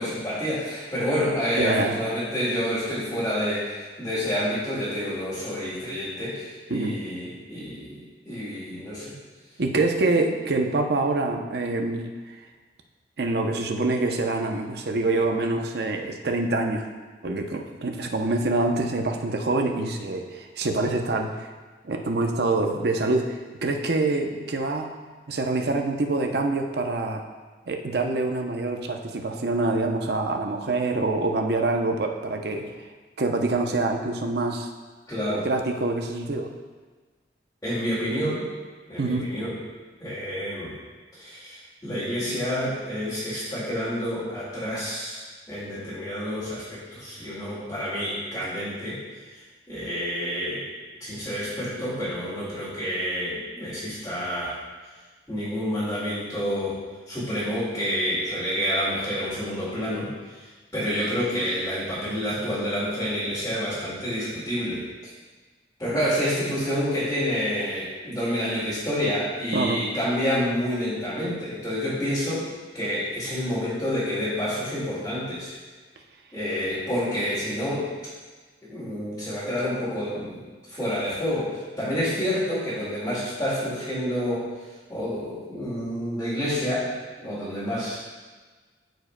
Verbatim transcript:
simpatía. Pero bueno, ahí Ya. afortunadamente yo estoy fuera de, de ese ámbito, ya te digo, no soy creyente y, y- y no sé. ¿Y crees que, que el Papa ahora, eh, en lo que se supone que serán, no sé, digo yo, menos eh, treinta años, porque co- es como he mencionado antes, es bastante joven y se, se parece estar en buen estado de salud? ¿Crees que, que va a se realizar algún tipo de cambios para eh, darle una mayor participación a, digamos, a, a la mujer o, o cambiar algo pa- para que, que el Vaticano sea incluso más Claro. democrático en ese sentido? En mi opinión, en mi Ujú. opinión, em, la Iglesia eh, se está quedando atrás en determinados aspectos y uno para mí candente, eh, sin ser experto, pero no creo que exista ningún mandamiento supremo que relegue a la mujer a un segundo plano, pero yo creo que la- el papel actual de la mujer en la Iglesia es bastante discutible. Pero claro, es una institución que tiene dos mil años de historia y Claro. cambia muy lentamente. Entonces yo pienso que es el momento de que dé pasos importantes, eh, porque si no, mm, se va a quedar un poco mm, fuera de juego. También es cierto que donde más está surgiendo o, mm, la iglesia, o donde más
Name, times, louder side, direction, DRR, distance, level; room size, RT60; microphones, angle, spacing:
voice 1, 0.0-9.2 35.1-35.5 37.6-38.5 38.9-39.6 40.0-40.8 41.1-49.0 49.7-50.7 51.0-54.6 55.3-64.8 65.8-72.5 72.7-75.5 76.3-77.9 78.6-84.5 84.9-86.9 87.2-88.0, equal, 15° left, -12 dB, 2.0 m, -28 dB
voice 2, 1.6-2.0 6.7-7.0 9.6-12.1 13.2-16.9 17.2-21.5 21.8-25.0 25.3-27.2 27.7-32.7 33.2-34.7 35.2-36.5 39.0-39.3 69.5-69.8, right 2 dB, 60° right, 3 dB, 0.7 m, -25 dB
13.5 x 4.8 x 2.2 m, 1.4 s
head